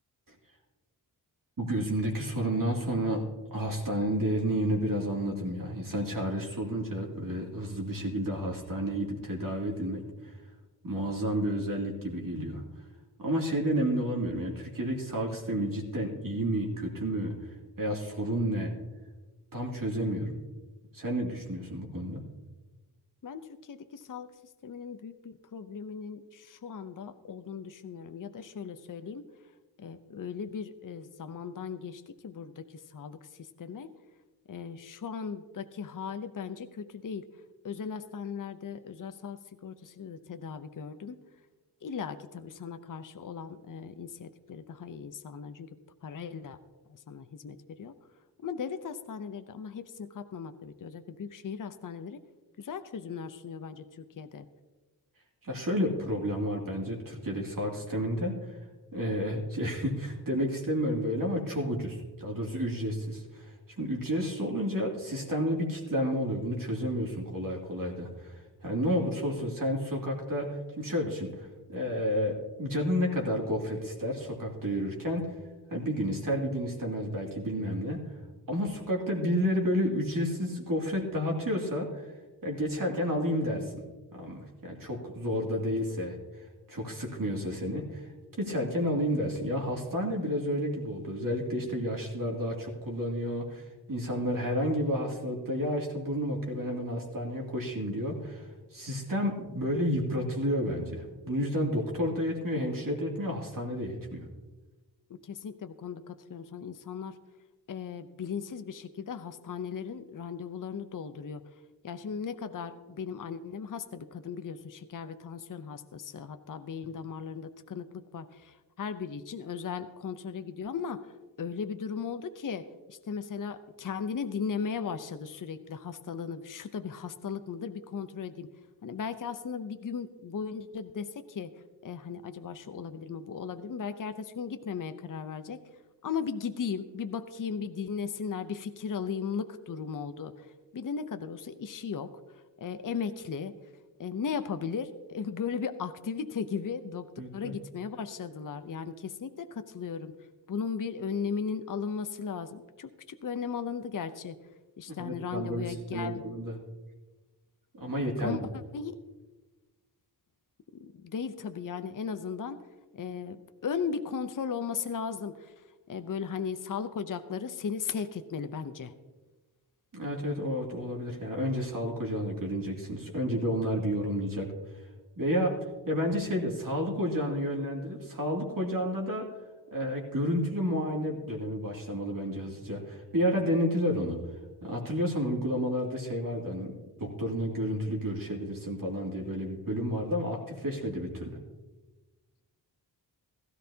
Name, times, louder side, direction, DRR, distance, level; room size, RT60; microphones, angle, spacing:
voice 1, 1.6-3.2 3.5-10.3 10.8-12.6 13.2-17.3 17.8-18.7 19.5-20.4 20.9-22.2 55.4-58.4 58.9-75.4 75.7-78.0 78.5-82.1 82.4-83.7 84.1-88.1 88.4-104.3 147.2-147.5 155.0-155.7 155.9-156.5 157.8-158.4 169.9-174.5 175.2-179.3 179.7-184.2 184.6-186.7 187.0-191.4, equal, 50° right, -1 dB, 2.6 m, -31 dB
voice 2, 23.2-29.2 29.8-33.9 34.5-37.3 37.6-41.2 41.8-45.8 46.0-46.6 46.9-47.9 48.4-52.2 52.6-54.5 105.1-107.2 107.7-128.5 128.8-143.7 144.0-147.1 147.3-154.4 154.8-156.2 158.2-158.4 158.7-159.0 160.7-162.6 162.9-168.9, left 6 dB, 45° left, 10 dB, 0.7 m, -37 dB
16.5 x 13.5 x 2.8 m, 1.2 s
cardioid pair, 65°, 43 cm